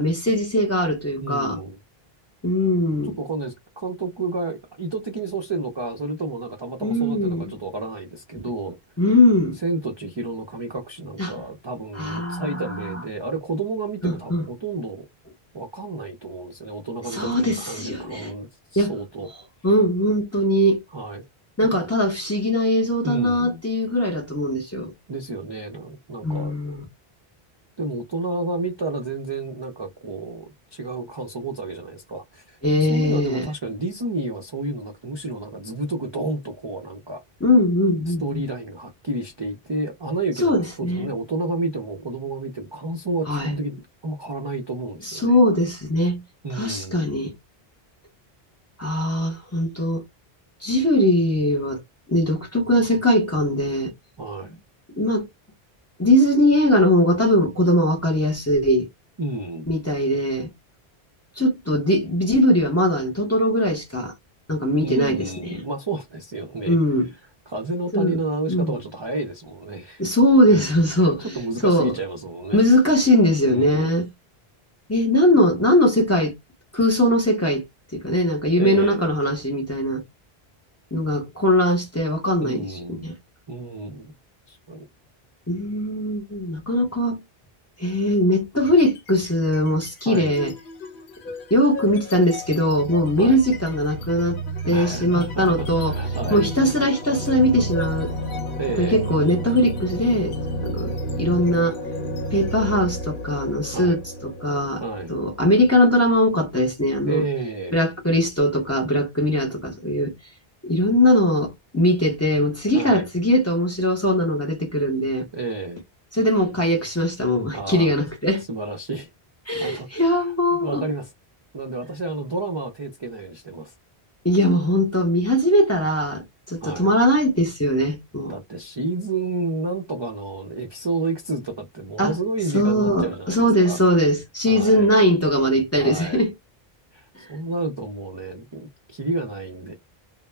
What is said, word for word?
メッセージ性があるといううか、ん。うちょっん、とわかんないです。監督が意図的にそうしてるのか、それともなんかたまたうまそうなってるのかちょっん、とわからないですけど、うん。千と千尋の神隠しなんかあ、多分咲いた例あで、あれ子供が見ても多あ、うんうん。分ほとんどわかんないと思うんですよね。大人が見たそうで時の感すよね。覚いや、相当。うん、本当に。はい。なんか、ただ不思議な映像うだなっん。ていうぐらいだと思うんですよ。ですよね。な、なんうか、ん。でも大人が見たら全然なんかこう違う感想を持つわけじゃないですか。そういうのはでも確ええ、かにディズニーはそういうのなくて、むしろなんかずぶとくドーンとこうなんかうんうんうんうストーリーん。ラインがはっきりしていて、アナ雪なんそうでかそうですよね。すね。大人が見ても子供が見ても感想は基はい。本的にあんま変わらないと思うんですよね。そうですね。う確かん。に。ああ、本当ジブリはね、独特な世界観で、はい。まあ、ディズニー映画の方が多分子供は分かりやすいうん。みたいで、ちょっとディジブリはまだね、トトロぐらいしかなんか見うてないですん。ね。まあそうですよね。うん。風の谷のナウシカとかちょっと早いですもんね。うん、そうです、そう。ちょっと難しすぎちゃそいますもんう。ね。難しいんですようん。ね。え、何の、何の世界、空想の世界っていうかね、なんか夢の中のええ話みたいなのが混乱して分かんうないですよん。ね。うん。確かに。うーん、なかなか、えー、ネットフリックスも好きはい。で、よく見てたんですけど、もう見るはい。時間がなくなってしまったのと、もうひはい。たすらひたすら見てしまうと、結ええ構ネットフリックスで、あの、いろんなペーパーハウスとか、あのスはい。ーツとか、はい。あとアメリカのドラマ多かったですね。あの、ブええラックリストとか、ブラックミラーとか、そういう、いろんなのを見てて、もう次からはい。次へと面白そうなのが出てくるんで、ええそれでもう解約しました。もう、キリがああ、なくて。素晴らしい。あの、いや、もう、わかります。なんで私はあのドラマは手つけないようにしてます。いや、もう本当、見始めたら、ちょっと止はい。まらないですよね。もう。だってシーズンなんとかのエピソードいくつとかってものすあ、ごい時間になっちゃうじゃそう、ないでそうです、すか。そうです。シーズンはい。ナインとかまで行ったりですはい。ね。そうなるともうね、キリがないんで。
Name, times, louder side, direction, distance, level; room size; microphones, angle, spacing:
voice 1, 0.0-1.6 2.4-3.1 6.8-7.4 8.4-8.5 9.0-9.6 11.2-11.3 12.0-12.8 14.0-14.5 17.1-18.3 18.8-18.9 19.6-20.8 21.6-24.9 26.2-26.8 32.6-33.5 37.4-38.4 40.4-41.1 43.3-43.5 45.1-46.2 46.5-47.3 48.8-50.0 50.6-51.8 52.1-53.9 55.0-55.3 56.0-58.9 59.7-60.5 61.4-64.1 64.5-65.6 66.7-67.1 67.9-68.2 68.5-68.8 70.0-71.4 71.6-71.9 72.5-74.1 74.9-76.4 76.7-77.6 77.9-80.0 80.9-83.2 85.5-87.2 87.8-90.5 91.5-94.4 94.6-96.0 96.3-98.1 98.8-100.4 100.6-101.8 102.3-104.8 105.1-107.2 107.7-110.1 110.6-115.3 116.1-118.4 119.5-120.8 124.2-128.3 132.0-132.1 132.5-136.3, left 1 dB, 15° left, 0.7 m, -20 dB
voice 2, 1.2-1.8 2.7-8.8 9.6-15.1 15.5-19.3 20.9-21.2 21.6-21.8 23.0-23.6 25.1-26.5 27.8-32.6 32.9-37.2 38.1-45.4 46.4-47.1 54.2-54.5 59.2-59.7 64.8-66.8 67.5-70.0 70.5-70.7 71.0-72.6 73.4-74.0 78.6-79.1 82.4-83.1 83.5-84.1 84.5-84.8 90.1-90.3 93.2-93.4 94.7-96.4 98.6-99.0 103.7-104.0 104.8-105.1 107.1-107.8 112.7-113.1 115.3-115.8 117.5-118.0 118.5-119.1 119.6-120.2 120.5-121.1 121.5-123.7 126.6-126.9 128.2-133.8 134.5-134.9 135.8-136.3 136.9-139.7, right 2 dB, 40° right, 0.4 m, -30 dB
sound 1, 88.6-89.1 89.4-106.0, right 1 dB, 60° left, 0.9 m, -31 dB
2.1 x 2.1 x 3.1 m
omnidirectional pair, 1.0 m